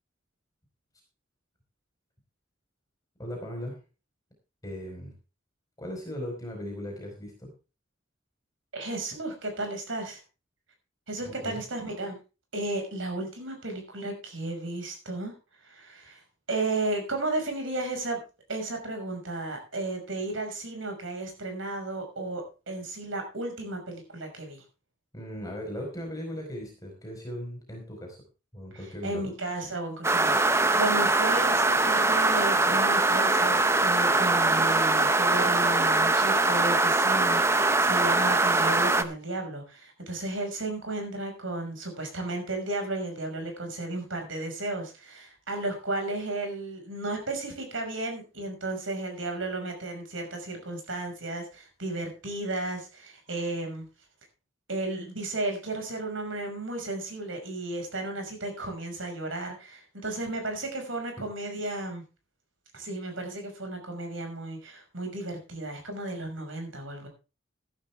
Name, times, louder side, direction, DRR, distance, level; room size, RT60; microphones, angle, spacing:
voice 1, 3.2-3.8 4.6-5.1 5.8-7.5 11.2-11.6 25.1-28.2 28.5-29.2 61.2-61.3, equal, 20° left, 0 dB, 4.8 m, -38 dB
voice 2, 8.7-10.2 11.1-12.2 12.5-15.3 15.6-16.2 16.5-18.2 18.5-24.6 28.7-53.8 54.7-62.0 62.7-67.1, right 2 dB, 80° right, 4 dB, 5.9 m, -34 dB
sound 1, 30.0-39.0, right 2 dB, 15° right, 0.8 m, -22 dB
14.0 x 12.0 x 3.5 m, 0.31 s
head